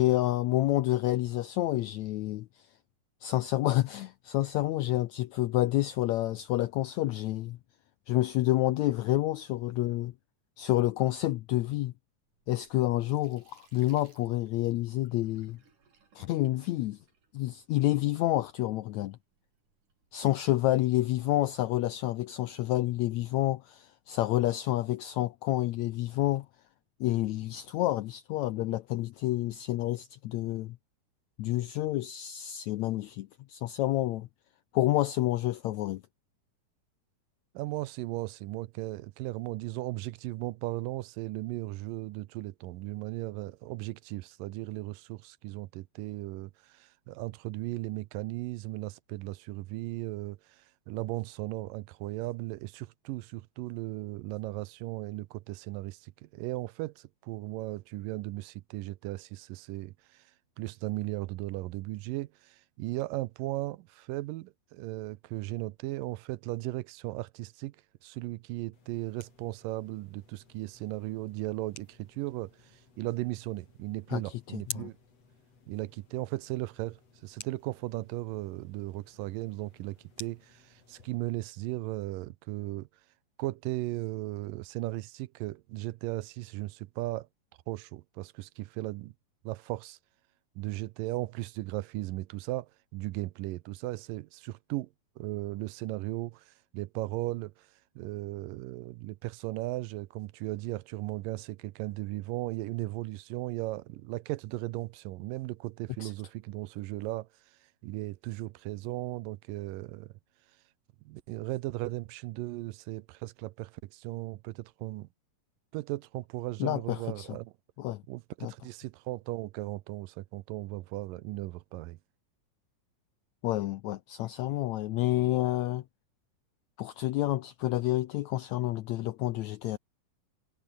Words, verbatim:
Et un moment de réalisation et j'ai sincèrement sincèrement, j'ai un petit peu badé sur la sur la console. J'ai je me suis demandé vraiment sur le sur le concept de vie. Est-ce qu'un jour l'humain pourrait réaliser des créer une vie? Il, il est vivant, Arthur Morgan. Son cheval, il est vivant, sa relation avec son cheval, il est vivant, sa relation avec son camp, il est vivant. Et l'histoire, l'histoire, la la qualité scénaristique de du jeu, c'est magnifique. Sincèrement, pour moi, c'est mon jeu favori. Ah, moi aussi, moi aussi. Moi, que- clairement, disons objectivement parlant, c'est le meilleur jeu de tous les temps, d'une manière euh, objective, c'est-à-dire les ressources qui ont été euh, introduites, les mécanismes, l'aspect de la survie, euh, la bande sonore incroyable, et surtout, surtout le, la narration et le côté scénaristique. Et en fait, pour moi, tu viens de me citer G T A six, c'est plus d'un milliard de dollars de budget. Il y a un point faible euh, que j'ai noté, en fait, la direction artistique, celui qui était responsable de tout ce qui est scénario, dialogue, écriture, il a démissionné. Il n'est plus là. Il Acquitté. n'est Ouais. plus. Il a quitté. En fait, c'est le frère. C'est- C'était le cofondateur euh, de Rockstar Games, donc il a quitté. Ce qui me laisse dire euh, que côté euh, scénaristique, euh, G T A six, je ne suis pas trop chaud parce que ce qui fait la, la force de G T A, en plus du graphisme et tout ça, du gameplay et tout ça, c'est surtout euh, le scénario, les paroles, euh, les personnages. Comme tu as dit, Arthur Morgan, c'est quelqu'un de vivant. Il y a une évolution, il y a la quête de rédemption. Même le côté Ex- philosophique dans ce jeu-là, il est toujours présent. Donc, euh, Red Dead Redemption deux, c'est presque la perfection. Peut-être qu'on peut-être on pourra La jamais revoir, perfection. un- Ouais. ou La peut-être per- d'ici trente ans ou quarante ans ou cinquante ans, on va voir une œuvre pareille. Ouais, ouais, sincèrement, ouais. Mais euh, pour te dire un petit peu la vérité concernant le développement de G T A.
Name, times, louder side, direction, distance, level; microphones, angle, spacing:
voice 1, 0.0-2.7 3.2-7.6 8.1-10.1 10.6-11.9 12.5-15.6 16.2-17.0 17.3-19.2 20.1-26.5 27.0-30.8 31.4-34.3 34.7-36.0 74.1-74.9 106.0-106.1 116.6-117.4 117.8-118.0 118.4-118.5 123.4-125.8 126.8-129.8, left 16 dB, 80° left, 1.7 m, -29 dB
Sink (filling or washing), 12.3-21.1, right 5 dB, 65° right, 6.4 m, -67 dB
voice 2, 37.5-60.2 60.6-67.8 68.0-75.0 75.7-82.9 83.4-87.3 87.7-89.1 89.4-90.0 90.6-94.9 95.2-97.7 98.0-107.3 107.8-110.2 111.1-115.1 115.7-117.5 118.1-122.0, right 18 dB, 80° right, 2.3 m, -36 dB
sound 1, 68.7-81.1, left 4 dB, 45° left, 5.8 m, -51 dB
omnidirectional pair, 3.9 m